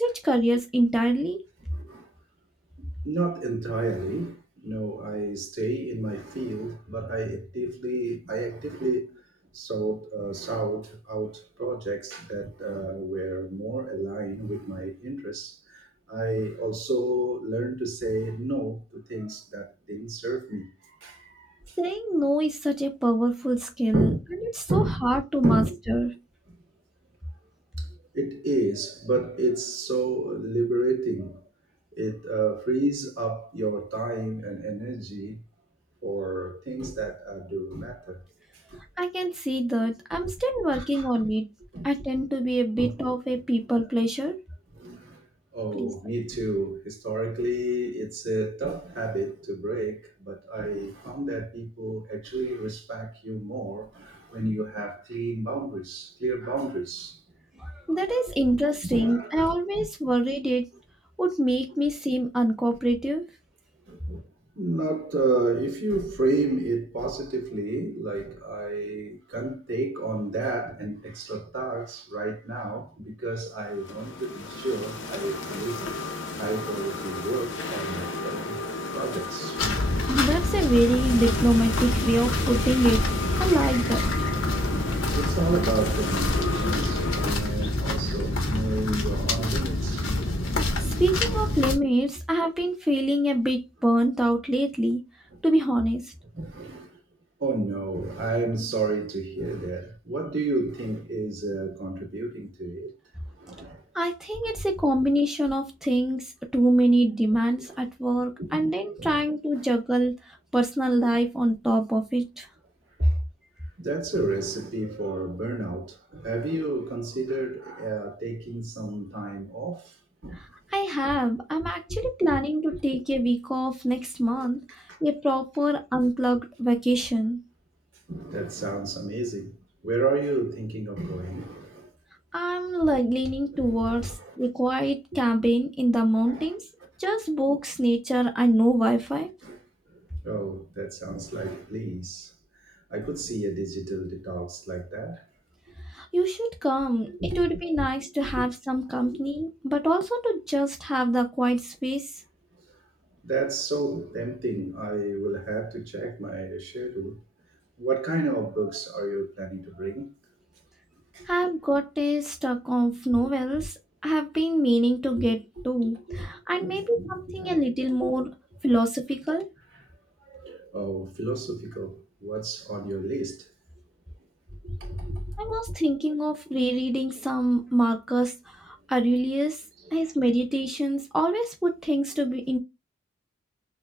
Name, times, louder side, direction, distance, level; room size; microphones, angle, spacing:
voice 1, 0.0-1.4 21.8-26.1 39.0-41.5 41.8-44.4 45.7-45.9 57.6-60.7 61.2-63.2 80.1-83.0 83.4-84.3 90.4-95.0 95.4-96.1 103.9-112.5 120.3-127.4 132.3-136.7 137.0-139.3 145.9-147.1 147.3-152.1 161.3-163.8 164.0-165.4 165.6-168.3 168.6-169.5 175.4-179.6 179.9-182.6, right 1 dB, ahead, 0.4 m, -25 dB
voice 2, 1.7-2.1 2.8-9.2 9.5-21.8 23.9-25.1 25.4-26.0 27.8-31.4 32.0-35.4 36.0-38.2 38.5-38.8 40.7-41.1 41.7-41.9 42.8-43.1 44.7-45.2 45.5-57.2 58.9-59.8 63.9-64.2 64.5-76.0 76.4-79.7 84.7-90.1 95.3-95.4 96.3-97.0 97.4-103.0 103.4-103.8 107.7-107.8 108.4-108.7 109.0-109.2 109.5-109.6 113.0-113.2 113.8-120.0 120.2-120.4 124.2-124.5 124.9-125.0 128.1-129.6 129.8-131.9 133.5-134.4 136.2-136.5 139.4-139.6 140.2-142.3 142.6-145.2 147.2-147.4 147.8-147.9 149.0-149.2 153.2-157.2 157.8-160.1 161.1-161.3 163.1-163.2 165.1-165.2 166.1-166.3 166.6-167.1 167.4-167.6 168.0-168.1 169.7-169.8 170.3-173.5 174.6-175.5 180.0-180.1, right 2 dB, 70° right, 1.5 m, -31 dB
sound 1, 73.6-87.4, left 3 dB, 65° left, 0.6 m, -33 dB
sound 2, 79.6-91.7, left 1 dB, 80° left, 1.0 m, -27 dB
6.4 x 2.2 x 2.2 m
head